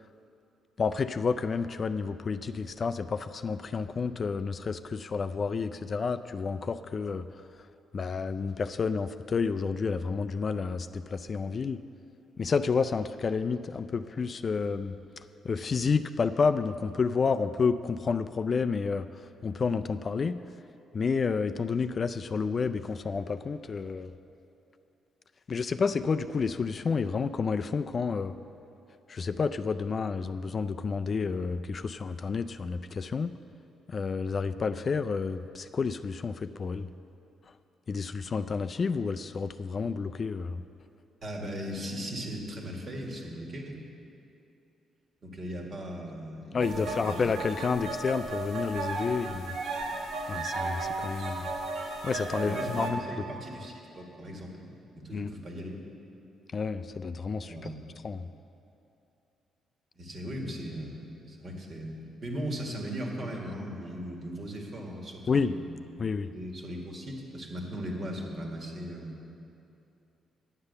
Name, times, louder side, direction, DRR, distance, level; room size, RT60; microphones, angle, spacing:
voice 1, 0.8-7.3 7.9-11.8 12.4-15.0 15.4-19.1 19.4-20.4 20.9-24.1 25.5-28.3 29.1-33.3 33.9-36.9 37.9-40.6 46.5-49.4 50.3-51.4 52.0-53.0 55.1-55.3 56.5-57.5 58.0-58.2 65.3-65.6 66.0-66.3, left 5 dB, 40° left, 11 dB, 0.3 m, -30 dB
voice 2, 41.2-43.8 45.2-47.2 47.8-47.9 49.0-49.4 52.4-55.8 57.3-57.9 60.0-65.7 66.3-69.2, equal, 45° right, 0 dB, 1.8 m, -38 dB
sound 1, 46.6-52.9, right 3 dB, 85° right, 1.4 m, -35 dB
9.8 x 8.0 x 6.7 m, 2.8 s
cardioid pair, 90°, 0 cm